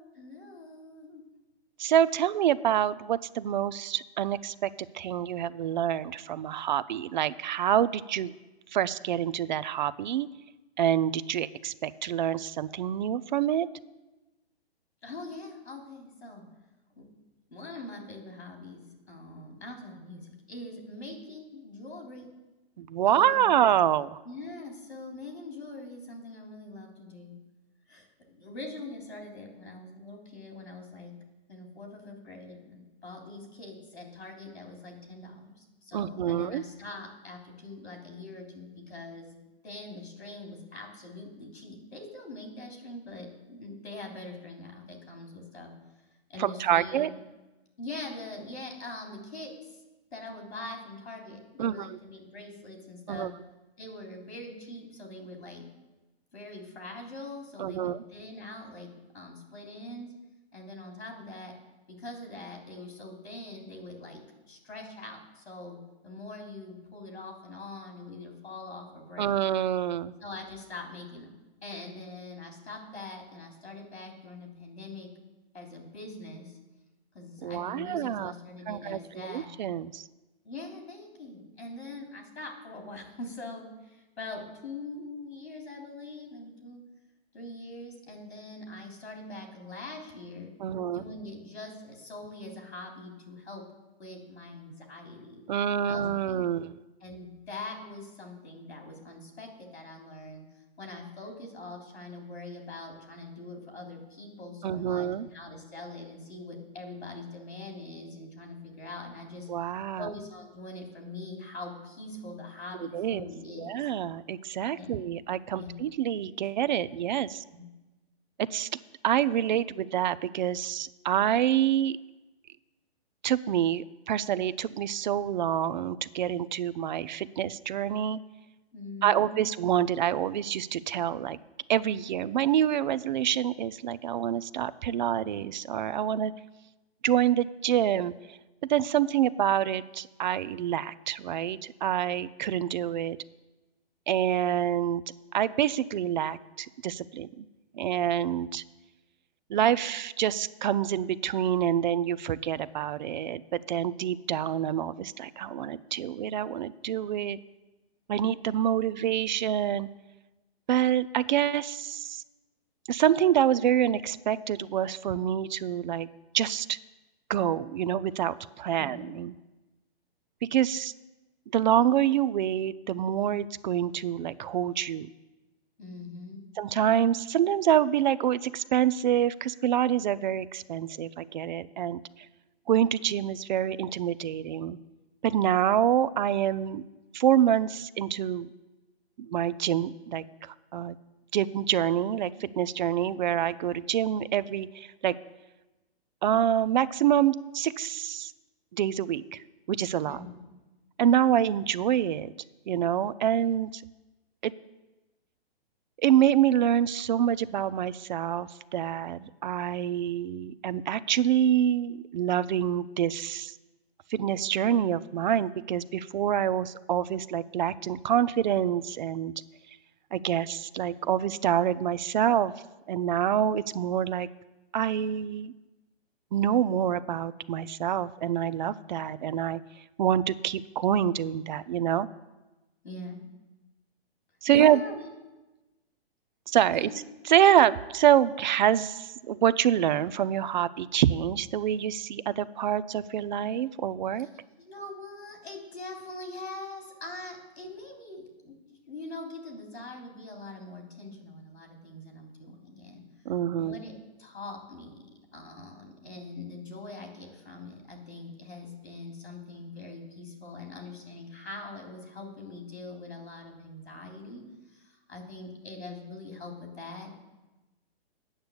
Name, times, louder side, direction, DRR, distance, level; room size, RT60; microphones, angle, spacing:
voice 1, 0.2-1.2 15.0-16.4 17.0-17.1 17.5-22.3 23.1-23.6 24.2-27.4 27.9-28.1 28.3-31.2 31.5-39.3 39.6-45.7 46.3-47.1 47.8-49.8 50.1-53.3 53.8-55.7 56.3-60.1 60.5-61.5 61.9-65.8 66.0-69.3 70.2-71.3 71.6-75.1 75.5-76.6 77.1-79.5 80.4-86.8 87.3-93.6 94.0-95.4 95.8-96.4 97.0-100.4 100.8-109.5 110.0-113.8 114.7-115.0 115.5-115.8 117.5-117.6 128.7-129.4 168.8-169.1 175.8-176.4 200.1-200.4 232.8-233.2 234.5-235.1 236.8-237.1 244.6-253.1 253.6-255.0 255.3-264.4 264.7-267.1, left 2 dB, 90° left, 1 dB, 3.5 m, -43 dB
voice 2, 1.8-4.7 4.9-8.3 8.7-10.3 10.8-13.7 22.8-24.2 35.9-36.6 46.4-47.1 51.6-52.0 53.1-53.3 57.6-58.0 69.2-70.1 77.4-78.3 78.7-80.1 90.6-91.0 95.5-96.7 104.6-105.3 109.5-110.1 112.8-113.3 113.6-117.4 118.5-118.7 119.0-122.0 123.2-128.2 129.0-131.4 131.7-136.3 137.0-138.4 138.7-143.2 144.1-145.0 145.3-147.5 147.7-148.6 149.5-157.4 158.1-159.9 160.7-162.2 162.9-166.1 166.3-166.8 167.3-169.3 170.5-170.9 171.5-175.1 176.6-182.0 182.7-184.8 185.2-186.8 187.1-188.5 189.2-190.9 191.3-195.2 196.2-198.3 198.7-200.2 201.0-202.3 202.7-203.8 204.4-204.5 206.0-213.6 214.1-219.3 220.1-222.5 222.9-224.3 224.7-225.5 226.3-229.6 230.0-232.1 234.4-234.8 236.5-236.9 237.2-244.3 253.3-253.8, right 10 dB, 45° right, 17 dB, 0.4 m, -26 dB
8.8 x 6.7 x 8.0 m, 1.1 s
hypercardioid pair, 135°, 32 cm